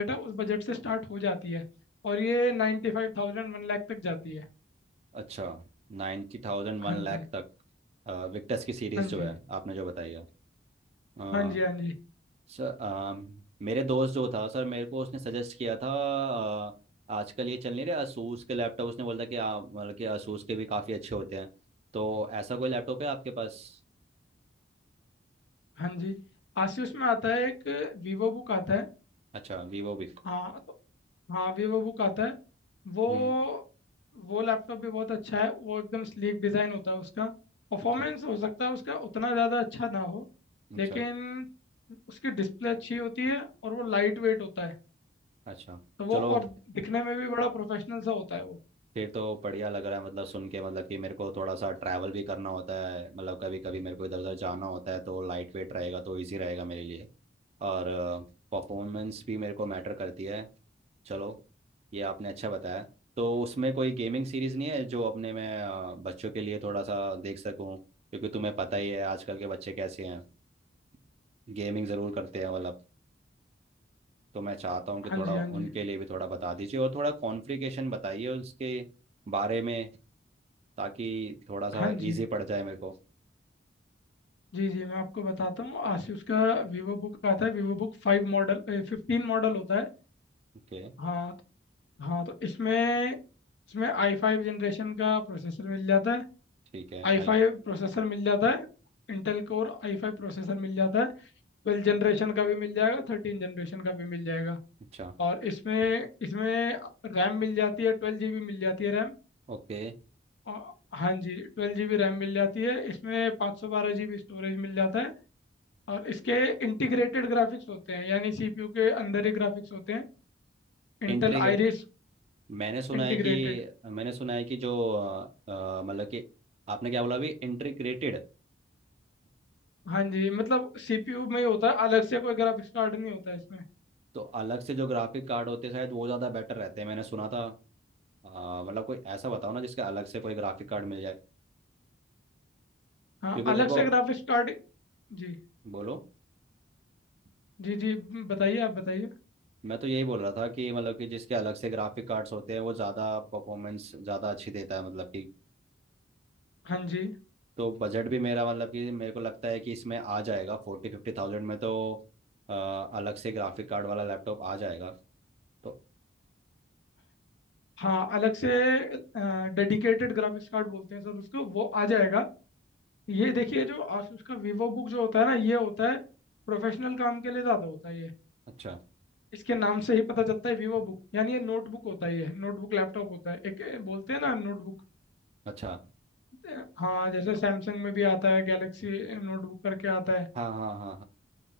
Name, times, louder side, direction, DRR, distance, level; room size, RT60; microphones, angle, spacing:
voice 1, 0.0-1.6 2.0-4.4 6.9-7.2 9.0-9.3 11.3-11.9 25.8-26.1 26.6-28.9 30.2-30.5 31.3-32.3 32.9-33.6 34.1-37.3 37.7-40.2 40.8-41.5 42.1-44.7 46.0-46.5 46.8-48.6 75.1-75.7 81.7-82.2 84.5-89.9 91.0-91.3 92.0-93.2 93.7-96.2 97.0-98.7 99.1-101.1 101.6-104.6 105.2-109.1 110.5-115.1 115.9-120.0 121.0-121.7 122.9-123.6 129.9-133.6 143.2-144.6 145.1-145.4 147.6-149.1 156.7-157.1 167.8-172.2 173.1-176.0 176.5-178.1 179.3-184.7 186.4-190.3, left 4 dB, 70° left, 8 dB, 0.5 m, -29 dB
voice 2, 5.1-5.6 5.9-7.4 8.1-10.3 11.2-11.6 12.5-13.4 13.6-16.7 17.1-21.5 21.9-23.8 29.4-30.1 33.1-33.3 38.0-38.1 40.7-41.0 45.5-45.8 46.1-46.4 49.0-57.1 57.6-58.2 58.5-60.5 61.1-61.4 61.9-62.9 63.2-67.8 68.1-70.2 71.5-72.7 74.3-78.9 79.3-79.9 80.8-82.9 90.7-90.9 96.7-97.3 104.9-105.1 109.5-109.9 121.1-121.6 122.5-126.2 126.7-128.2 134.1-137.6 138.2-141.2 143.3-143.9 145.6-146.0 149.6-155.3 157.6-162.0 162.5-164.9 165.6-165.7 178.6-178.8 185.6-185.8 190.4-191.0, right 3 dB, 35° right, 8 dB, 0.3 m, -33 dB
2.4 x 2.1 x 3.3 m, 0.32 s
head